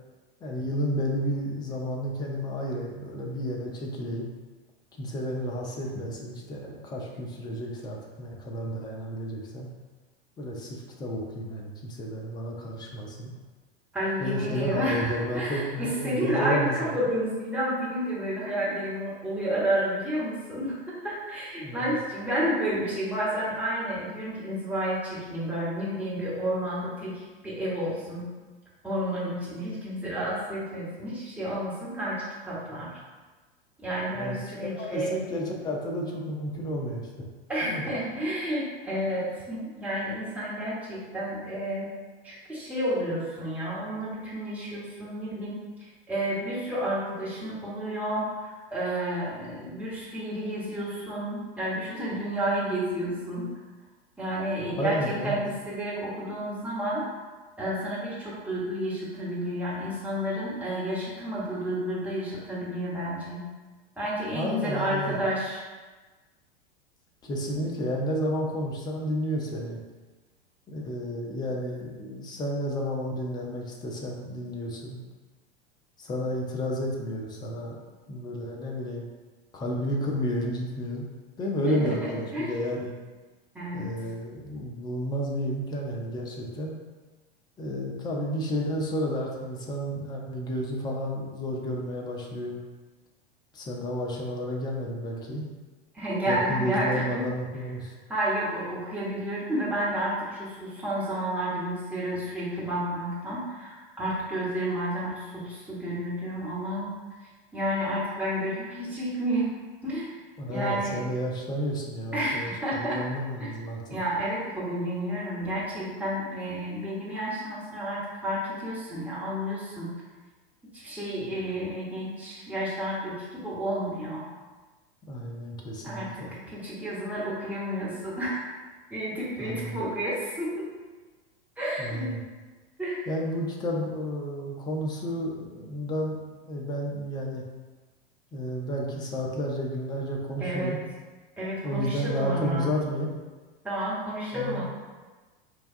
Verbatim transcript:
Yani yılın belli bir zamanını kendime ayırayım, böyle bir yere çekileyim. Kimse beni rahatsız etmesin, işte kaç gün sürecekse artık ne kadar dayanabileceksem. Böyle sırf kitap okuyayım yani, kimse benim bana karışmasın. Ay Böyle şeyler dinleyelim. hayal ediyorum. Ben pek Biz mutlu seninle değilim aynı mesela. kafadayız. İnan benim de böyle hayallerim oluyor ara ara biliyor musun? Ben, ben de böyle bir şey. Bazen aynı diyorum ki inzivaya çekeyim böyle ne bileyim bir ormanda tek bir ev olsun. Ormanın içinde hiç kimse rahatsız etmesin. Hiçbir şey olmasın. Sadece kitaplar. Yani böyle Evet. Maalesef sürekli gerçek hayatta da çok mümkün olmuyor işte. evet. Yani insan gerçekten e, çünkü şey oluyorsun ya onunla bütünleşiyorsun ne bileyim e, bir sürü arkadaşın oluyor e, bir sürü yeri geziyorsun yani düşünsene dünyayı geziyorsun yani Aynen. gerçekten hissederek okuduğun zaman e, sana birçok duyguyu yaşatabiliyor yani insanların e, yaşatamadığı duyguları da yaşatabiliyor bence. Bence en Aynen güzel yani. arkadaş. Kesinlikle. Yani ne zaman konuşsam dinliyor seni. Ee, yani sen ne zaman onu dinlemek istesen dinliyorsun. Sana itiraz etmiyor. Sana böyle ne bileyim kalbini kırmıyor, incitmiyor. Değil mi? Öyle bir arkadaş. Bir de yani Evet. e, bulunmaz bir imkan yani gerçekten. E, tabii bir şeyden sonra da artık insan hani gözü falan zor görmeye başlıyor. Sen daha o aşamalara gelmedin belki. Belki Geldim gözün geldim. olmadan okumuş. Hayır yok okuyabiliyorum ve ben de artık şu son zamanlarda bilgisayara sürekli bakmaktan artık gözlerim bazen puslu puslu görünüyor diyorum Allah'ım. Yani artık ben göremeyecek miyim? Ha, sen de Yani yaşlanıyorsun yavaş yavaş. Kabullenmen lazım artık. ya evet kabulleniyorum. Gerçekten e, belli bir yaştan sonra artık fark ediyorsun ya anlıyorsun. Hiçbir şey e, genç yaşlardaki gibi olmuyor. Aynen Artık kesinlikle. küçük yazılar okuyamıyorsun. Büyütüp büyütüp Aynen. okuyorsun. Aynen. Yani bu kitap e, konusundan e, ben yani e, belki saatlerce günlerce Evet. konuşurum. Evet O yüzden daha konuşalım çok onu. uzatmayayım. Tamam konuşalım. E, onu.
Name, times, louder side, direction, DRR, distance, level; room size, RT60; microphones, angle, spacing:
voice 1, 0.4-4.3 5.0-9.7 10.4-13.3 14.2-16.9 21.6-21.9 34.1-37.3 37.6-37.8 54.8-55.4 64.3-65.2 67.2-69.8 70.7-75.0 76.0-77.7 78.1-79.1 79.5-81.0 81.4-82.9 83.7-86.7 87.6-92.6 93.5-95.5 96.3-97.9 110.4-113.8 125.0-126.3 129.4-129.8 131.8-132.2 133.1-136.2 136.5-137.4 138.3-140.8 141.6-143.1 144.3-144.6, equal, 15° left, 0 dB, 0.4 m, -31 dB
voice 2, 13.9-28.2 28.8-32.9 33.8-35.1 37.5-41.9 42.2-53.5 54.2-57.1 57.6-63.4 64.0-65.6 81.6-81.9 82.3-82.6 83.5-83.9 95.9-97.2 98.1-107.0 107.5-109.5 109.8-110.1 110.5-111.0 112.1-113.0 113.4-113.5 113.9-119.9 120.7-124.2 125.8-128.4 128.9-130.7 131.6-132.1 132.8-133.1 140.4-140.7 141.4-142.7 143.6-144.6, equal, 5° right, -8 dB, 1.0 m, -31 dB
4.6 x 2.2 x 2.5 m, 1.3 s
figure-of-eight pair, 90°, 30 cm